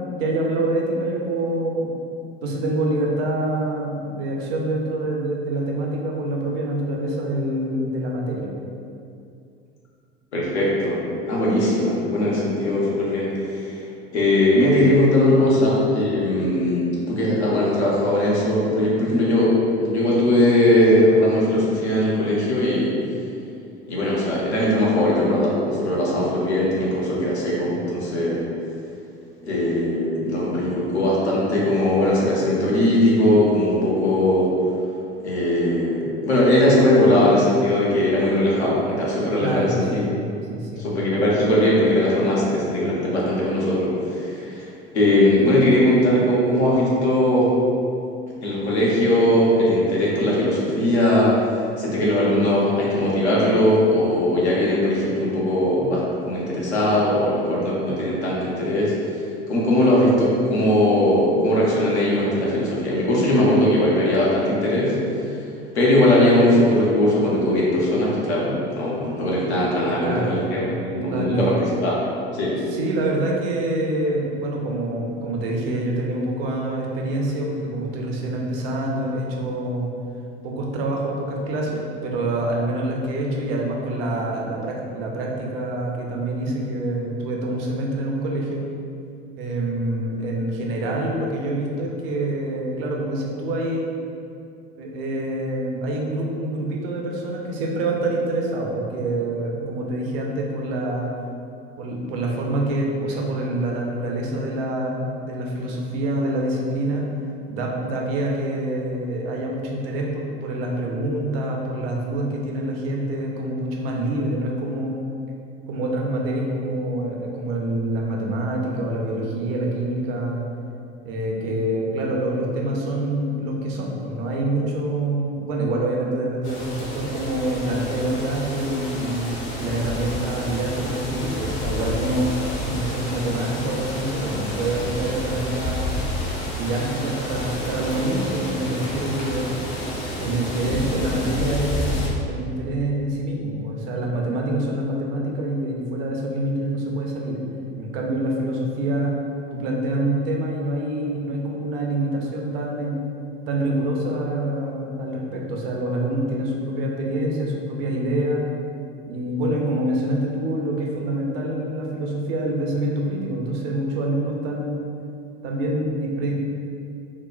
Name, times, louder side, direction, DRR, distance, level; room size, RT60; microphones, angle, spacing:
voice 1, 0.0-1.9 2.4-8.5 15.4-15.6 39.4-40.9 69.8-71.6 72.7-79.9 80.4-88.7 89.4-93.9 94.8-101.1 101.8-107.1 107.5-114.9 115.7-120.4 121.0-132.3 132.6-135.9 136.5-139.5 140.2-141.9 142.2-147.4 147.8-149.2 149.5-153.0 153.5-158.5 159.1-164.9 165.4-166.3, right 1 dB, 60° right, -1 dB, 0.5 m, -26 dB
voice 2, 10.3-11.0 11.3-13.7 14.1-19.5 19.8-22.9 23.9-28.4 29.4-34.5 35.2-40.0 40.8-44.7 44.9-47.5 48.4-51.4 51.8-58.9 59.5-64.9 65.2-65.3 65.7-72.0 72.3-72.5, left 1 dB, 80° left, -5 dB, 0.7 m, -19 dB
sound 1, 126.4-142.1, left 1 dB, 45° left, 0.7 m, -30 dB
2.9 x 2.0 x 2.4 m, 2.5 s
figure-of-eight pair, 70°, 33 cm